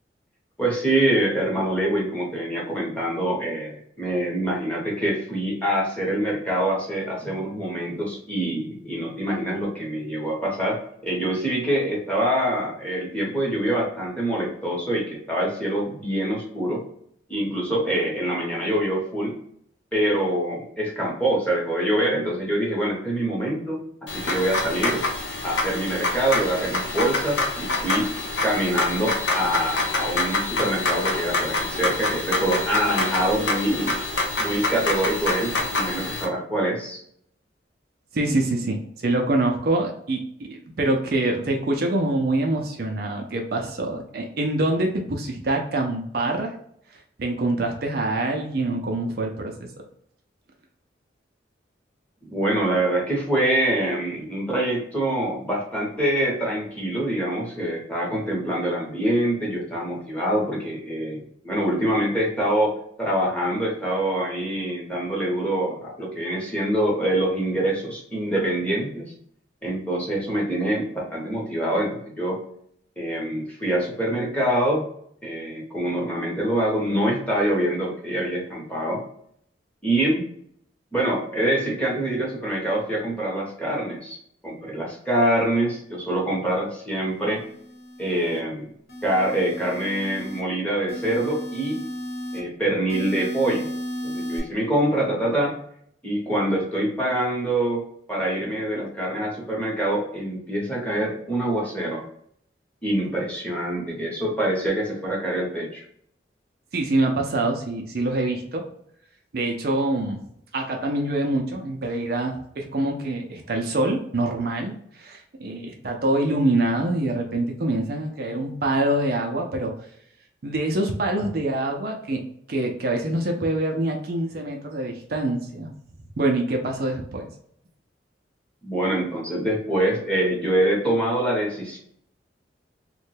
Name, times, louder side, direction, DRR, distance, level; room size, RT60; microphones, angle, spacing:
voice 1, 0.6-16.8 17.3-19.3 19.9-25.0 25.4-28.1 28.4-34.0 34.4-37.0 52.2-69.1 69.6-72.4 73.0-74.9 75.2-79.0 79.8-80.2 80.9-84.2 84.4-87.4 88.0-88.7 89.0-91.8 92.3-93.7 94.0-95.6 96.0-97.8 98.1-102.0 102.8-105.8 128.6-131.8, right 1 dB, 5° left, -3 dB, 0.9 m, -25 dB
sound 1, 24.1-36.2, left 2 dB, 85° left, 0.7 m, -26 dB
voice 2, 38.1-46.5 47.2-49.7 106.7-108.6 109.3-110.2 110.5-119.7 120.4-122.2 122.5-125.7 126.2-127.3, right 2 dB, 55° right, 2 dB, 0.5 m, -25 dB
sound 2, 87.3-88.4 88.9-90.4 90.9-92.4 92.9-94.4, equal, 55° left, 0.9 m, -34 dB
3.1 x 2.2 x 3.1 m, 0.68 s
head